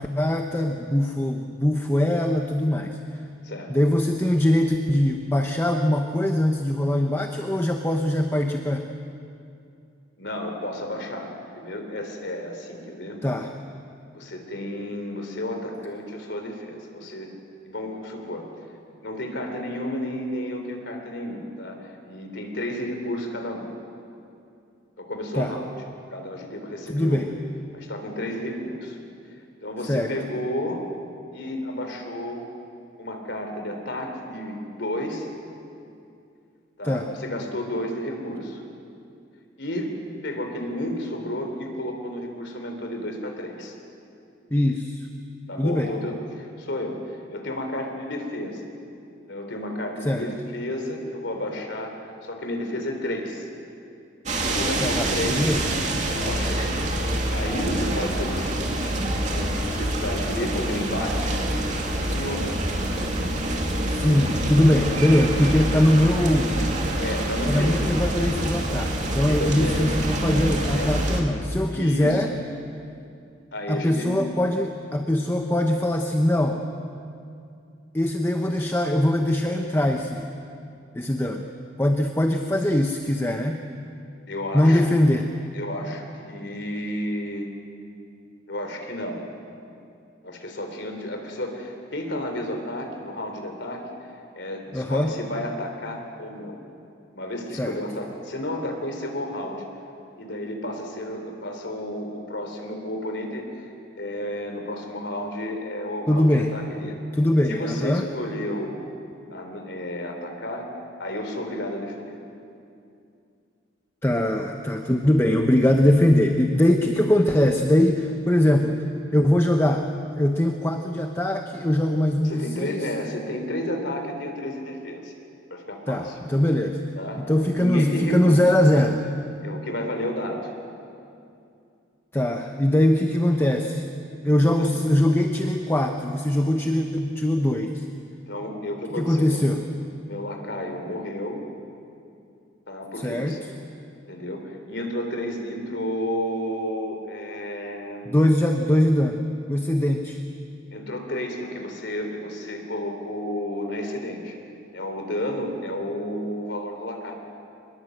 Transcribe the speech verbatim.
bata, bufo, bufo ela, tudo mais. Certo. Daí você tem o direito de baixar alguma coisa antes de rolar o embate, ou já posso já partir para... Não, não posso abaixar. Primeiro, é, é assim, quer ver? Tá. Você tem, você é o atacante, eu sou a defesa. Você, vamos supor, não tem carta nenhuma, nem, nem eu tenho carta nenhuma, tá? E tem três recursos cada um. Então começou tá. o round, cada algema recebeu. Tudo bem. A gente está com três recursos. Então você certo. pegou e abaixou uma carta de ataque de dois. Tá? Tá. Você gastou dois de recurso. E pegou aquele um que sobrou e colocou no recurso, aumentou de dois para três. Isso. Tá Tudo bom? bem. Então, sou eu. Eu tenho uma carta de defesa. Então, eu tenho uma carta certo. de defesa que eu vou abaixar, só que a minha defesa é três. Sim, tudo bem, beleza, porque está no meu... Para mim você vai fazer isso no ataque. Então eu decido se eu vou fazer ataque ou não. Se eu quiser, a pessoa pode, a pessoa pode falar assim, não, esse daí eu vou deixar, eu vou deixar entrar esse, esse dano. Pode, pode fazer isso se quiser, né? Eu acho, não defender. Eu acho que... Eu acho que não. Eu acho que só tinha... A pessoa... Quem está na mesa do ataque, no round de ataque, é, uhum. se vai atacar ou não. Uma vez que certo. ele ataca, se não atacou, encerrou o round. E daí ele passa a ser, passa o, o próximo, o oponente é, no próximo round é o Tudo bem. Ataque. Tudo bem. Se você uhum. escolheu é, atacar, aí eu sou obrigado a defender. Tá, tá, tudo bem, obrigado a defender. E daí o que, que acontece? Daí, por exemplo, eu vou jogar. Eu tenho quatro de ataque, eu jogo mais um de seis. É, você tem três de ataque, eu tenho três de defesa. Pra ficar tá, fácil. Então beleza. Tá? Então fica no, fica no zero a zero. É o que vai valer o dado. Tá, e daí o que que acontece? Eu, jogo, eu joguei e tirei quatro, você jogou e tirou, tirou dois. Então, eu, o que, que aconteceu? Meu lacaio morreu. Tá? Por certo. Isso, entendeu? E entrou três, entrou... É... Dois, de, dois de dano. O excedente. Entrou três porque você, você colocou no excedente. É o dano, é o valor do lacaio.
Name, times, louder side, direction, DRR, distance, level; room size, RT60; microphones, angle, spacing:
voice 1, 0.0-3.0 3.7-8.9 13.2-13.5 25.3-25.5 26.9-27.3 29.9-30.1 36.8-37.1 44.5-45.1 45.6-45.9 50.0-50.3 54.8-55.6 63.9-66.7 67.5-72.3 73.7-76.6 77.9-80.3 80.9-81.4 81.8-83.6 84.5-85.3 94.7-95.2 97.6-97.8 106.1-106.5 107.1-108.1 114.0-118.8 119.1-119.8 120.2-122.9 125.9-126.8 127.2-129.0 132.1-133.8 134.2-137.9 139.0-139.6 143.0-143.4 148.1-149.2 149.5-150.2, left 1 dB, 15° left, 4 dB, 0.9 m, -22 dB
voice 2, 10.2-13.2 14.1-17.3 17.6-18.5 19.0-23.7 25.0-25.7 26.1-27.2 27.7-29.0 29.6-30.9 31.3-32.5 33.0-35.3 36.8-38.6 39.6-39.9 40.2-43.7 45.5-48.6 49.3-53.5 54.4-55.5 56.1-56.7 57.3-59.0 59.3-61.4 62.0-62.6 66.9-67.8 69.3-69.9 70.7-71.2 71.7-72.3 73.5-74.2 84.3-84.9 85.5-87.5 88.5-89.2 90.2-93.8 94.3-96.6 97.1-99.6 100.2-103.7 104.0-107.0 107.5-108.8 109.3-110.7 111.0-112.2 122.2-125.1 125.5-126.2 127.0-128.4 129.4-130.5 134.5-134.7 138.3-139.4 140.1-141.5 142.7-143.4 144.1-148.2 150.7-154.3 154.7-157.1, left 1 dB, 70° left, 4 dB, 3.6 m, -32 dB
sound 1, 54.3-71.2, right 1 dB, 40° right, 2.6 m, -26 dB
23.5 x 21.0 x 7.9 m, 2.5 s
head